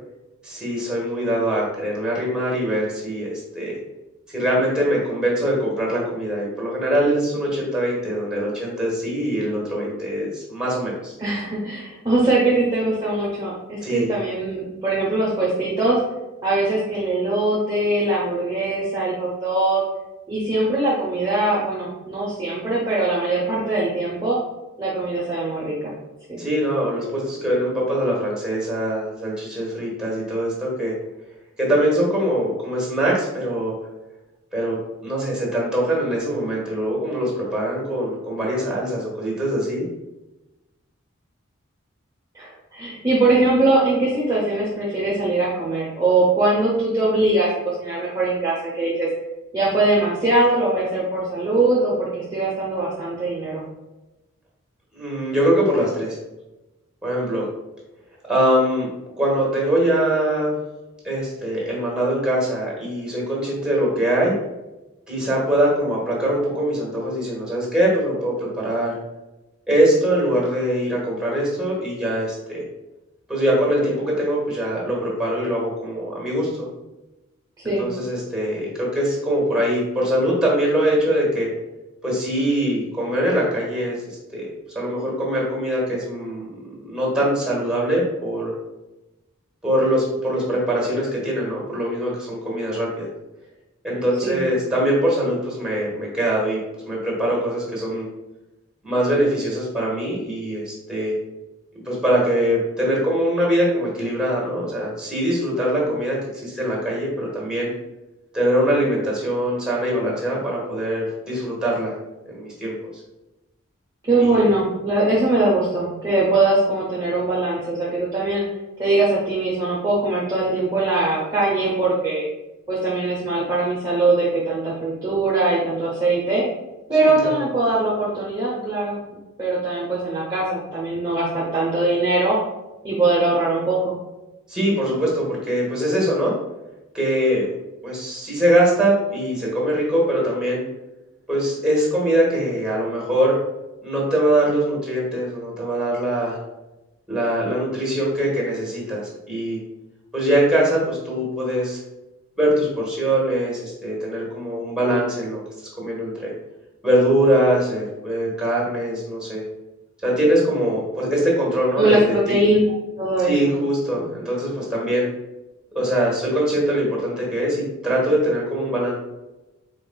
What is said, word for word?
Sí, soy muy dado a quererme arrimar y ver si, este, si realmente me convenzo de comprar la comida, y por lo general es un ochenta veinte, donde el ochenta es sí y el otro veinte es más o menos. O sea, que sí te gusta mucho. Es que Sí, también, por ejemplo, los puestitos, a veces que el elote, la hamburguesa, el hot dog, y siempre la comida, bueno, no siempre, pero la mayor parte del tiempo, la comida sabe muy rica, sí. sí, no, los puestos que venden papas a la francesa, salchichas fritas y todo esto que que también son como como snacks, pero pero no sé, se te antojan en ese momento, y luego como los preparan con con varias salsas o cositas así. Y, por ejemplo, ¿en qué situaciones prefieres salir a comer? O cuando tú te obligas a cocinar mejor en casa, que dices: "Ya fue demasiado, lo voy a hacer por salud o porque estoy gastando bastante dinero". Mm, yo creo que por las tres. Por ejemplo, am, cuando tengo ya, este, el mandado en casa y soy consciente de lo que hay, quizá pueda como aplacar un poco mis antojos diciendo: "¿Sabes qué? Pues me puedo preparar esto en lugar de ir a comprar esto", y ya, este, pues ya con el tiempo que tengo, pues ya lo preparo y lo hago como a mi gusto. Sí. Entonces, este, creo que es como por ahí. Por salud también lo he hecho de que, pues sí, comer en la calle es, este, pues a lo mejor comer comida que es, mm, no tan saludable por por los por las preparaciones que tienen, ¿no? Por lo mismo que son comidas rápidas. Sí. Entonces, también por salud, pues me me he quedado y, pues, me preparo cosas que son más beneficiosas para mí y, este, pues, para que tener como una vida como equilibrada, ¿no? O sea, sí disfrutar la comida que existe en la calle, pero también tener una alimentación sana y balanceada para poder disfrutarla en mis tiempos. Qué Y bueno, la eso me da gusto, que puedas como tener un balance, o sea, que tú también te digas a ti mismo: "No puedo comer todo el tiempo en la calle porque, pues, también es mal para mi salud de que tanta fritura y tanto aceite, sí, pero también claro. me puedo dar la oportunidad", claro, pero también, pues, en la casa, también no gastar tanto dinero y poder ahorrar un poco. Sí, por supuesto, porque, pues, es eso, ¿no? Que, pues, sí se gasta y se come rico, pero también, pues, es comida que a lo mejor no te va a dar los nutrientes, o no te va a dar la la la nutrición que que necesitas. Y, pues, ya en casa, pues, tú puedes ver tus porciones, este, tener como un balance en lo que estás comiendo entre verduras, eh, eh, carnes, no sé. O sea, tienes como, pues, este control, ¿no? Como De las de ti. proteínas y todo Sí, eso. justo. Entonces, pues, también, o sea, soy consciente de lo importante que es y trato de tener como un balance.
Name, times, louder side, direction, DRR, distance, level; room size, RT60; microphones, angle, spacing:
voice 1, 0.4-3.8 4.3-11.1 13.8-14.1 26.4-30.9 31.6-33.7 34.5-39.8 54.9-56.2 57.0-57.5 58.3-58.9 59.2-60.5 61.0-64.3 65.1-69.0 69.7-72.6 73.3-76.7 77.6-81.5 82.0-84.5 84.7-88.5 89.6-93.1 93.8-96.6 96.9-98.1 98.8-101.1 101.7-107.7 108.3-111.9 112.2-112.7 114.2-114.4 127.0-127.4 134.5-136.3 136.9-137.5 137.8-140.6 141.3-143.3 143.8-146.4 147.1-149.6 150.1-151.8 152.4-155.4 155.8-156.3 156.8-159.4 160.0-162.4 163.2-165.1 165.7-168.9, right 1 dB, 5° right, -4 dB, 1.2 m, -22 dB
voice 2, 11.2-16.0 16.4-19.8 20.3-24.4 24.8-25.9 26.3-26.4 42.3-49.1 49.5-53.6 77.6-77.9 94.2-94.5 114.0-118.4 118.8-122.2 122.7-126.4 126.9-129.0 129.4-132.4 132.8-133.9 161.8-162.6 163.0-163.5 163.9-164.1, right 2 dB, 20° right, -7 dB, 0.7 m, -21 dB
4.8 x 3.8 x 2.2 m, 1.0 s
head